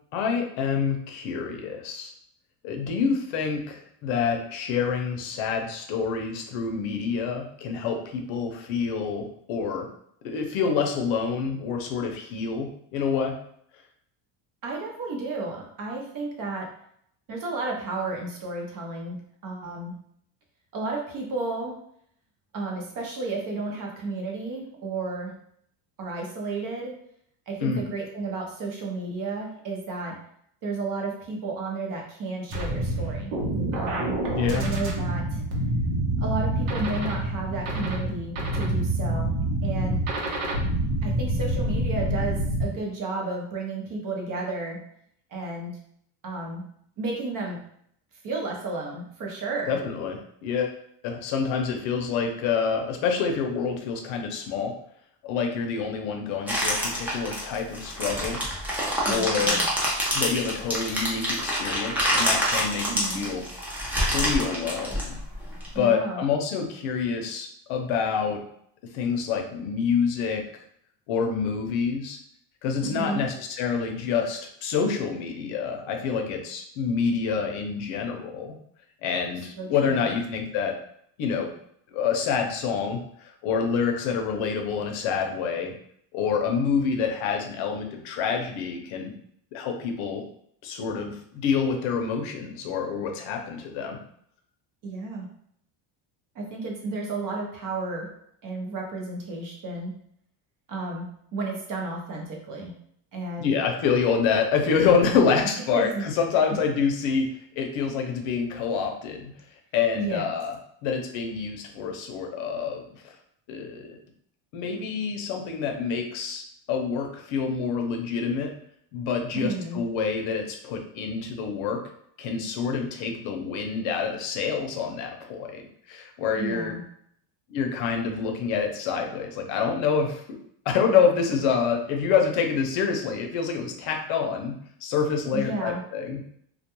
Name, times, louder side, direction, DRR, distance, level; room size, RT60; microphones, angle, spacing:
voice 1, 0.1-2.1 2.6-9.9 10.2-13.3 27.6-27.9 34.3-34.7 49.7-50.7 51.0-54.7 55.2-58.4 59.1-59.7 60.1-63.4 64.0-65.2 65.7-68.4 68.9-70.5 71.1-72.2 72.6-78.6 79.0-80.7 81.2-81.5 81.9-85.8 86.1-89.1 89.5-90.2 90.6-94.0 103.4-107.3 107.6-109.3 109.7-113.1 113.5-114.0 114.5-118.5 118.9-121.8 122.2-126.8 127.5-130.4 130.7-134.5 134.8-136.2, left 6 dB, 70° left, 3 dB, 0.6 m, -27 dB
voice 2, 14.6-16.7 17.3-20.0 20.7-21.7 22.5-25.3 26.0-26.9 27.5-30.2 30.6-33.3 33.7-34.2 34.5-35.4 36.2-39.4 39.6-40.0 41.0-44.8 45.3-45.8 46.2-46.7 47.0-47.6 48.2-49.8 59.0-59.7 62.9-63.3 65.7-66.2 72.8-73.2 79.6-80.1 94.8-95.3 96.4-98.1 98.4-99.9 100.7-102.8 103.1-103.5 105.7-106.0 109.9-110.3 119.3-119.8 126.4-126.8 135.3-135.8, right 3 dB, 40° right, -1 dB, 0.7 m, -32 dB
sound 1, 32.5-42.7, right 1 dB, 75° right, 0.9 m, -27 dB
sound 2, 56.5-65.7, equal, 5° right, 0.3 m, -27 dB
2.3 x 2.2 x 2.9 m, 0.69 s
cardioid pair, 135°, 48 cm